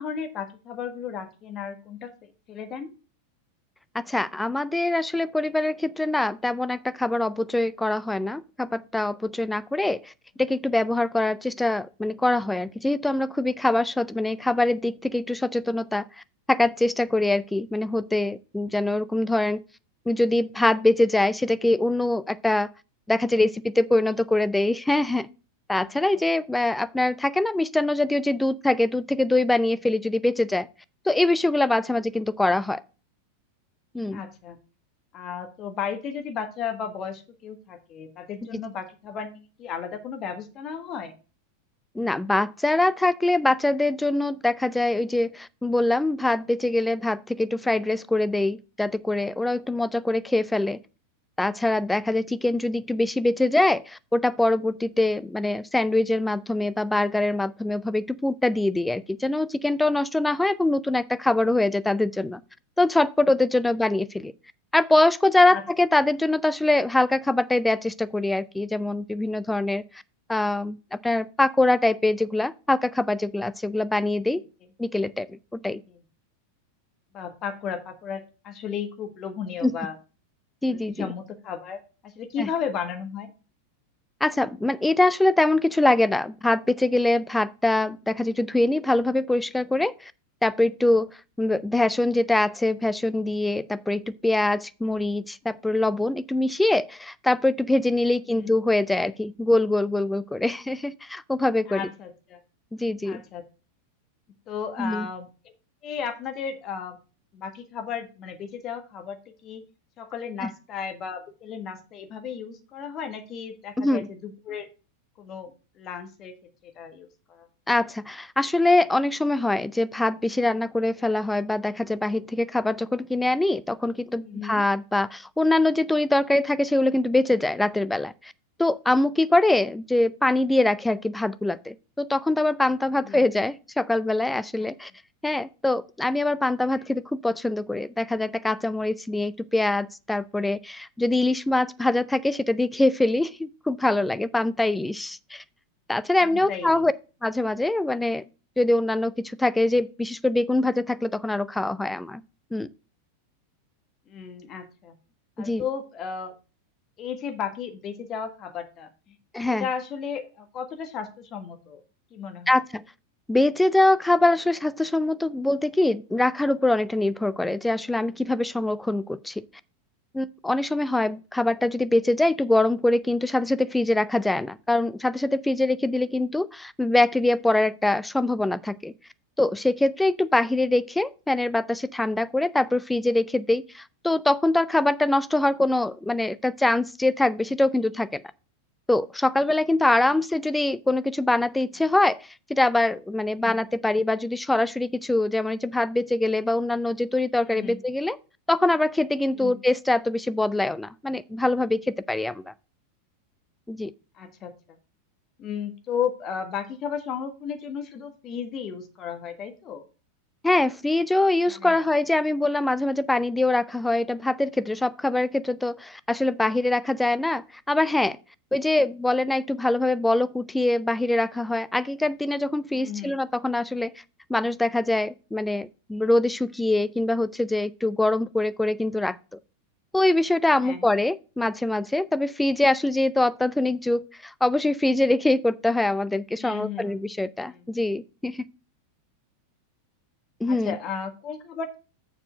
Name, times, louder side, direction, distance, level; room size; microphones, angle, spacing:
voice 1, 0.0-2.9 34.1-34.6 35.1-41.1 65.5-65.6 74.4-74.5 75.9-76.0 77.1-79.9 80.7-83.3 98.3-98.5 101.7-102.4 103.0-103.4 104.5-105.3 105.8-107.0 107.3-109.6 110.0-114.7 115.2-117.5 124.2-124.6 133.0-133.3 134.6-134.7 146.2-146.8 154.1-154.9 155.4-156.3 157.0-159.2 159.5-161.8 162.1-162.6 193.4-193.6 197.4-197.8 199.3-199.6 204.1-204.8 205.4-209.8 211.5-211.8 222.7-223.2 230.6-230.9 236.3-237.0 237.5-237.7 240.5-241.8, left 7 dB, 30° left, 1.4 m, -34 dB
voice 2, 3.9-10.1 10.4-16.0 16.5-19.6 20.1-22.7 23.1-25.3 25.7-30.7 31.1-32.8 33.9-34.2 38.5-38.6 41.9-50.8 51.4-62.4 62.8-64.3 64.7-69.8 70.3-74.4 74.8-75.8 79.6-79.7 80.6-81.1 82.4-82.5 84.2-90.1 90.4-101.8 102.7-103.2 104.8-105.1 113.8-114.1 117.7-128.3 128.6-134.9 135.2-145.4 145.9-146.9 147.2-148.2 148.6-152.2 152.5-152.7 155.4-155.6 159.3-159.7 162.5-162.8 163.3-169.4 170.1-178.9 179.4-188.2 188.9-198.2 198.5-202.5 203.7-203.9 210.4-218.2 218.5-223.9 224.3-229.2 229.9-238.5 240.4-240.8, left 2 dB, 5° left, 0.4 m, -23 dB
6.9 x 4.9 x 6.3 m
figure-of-eight pair, 90°, 0 cm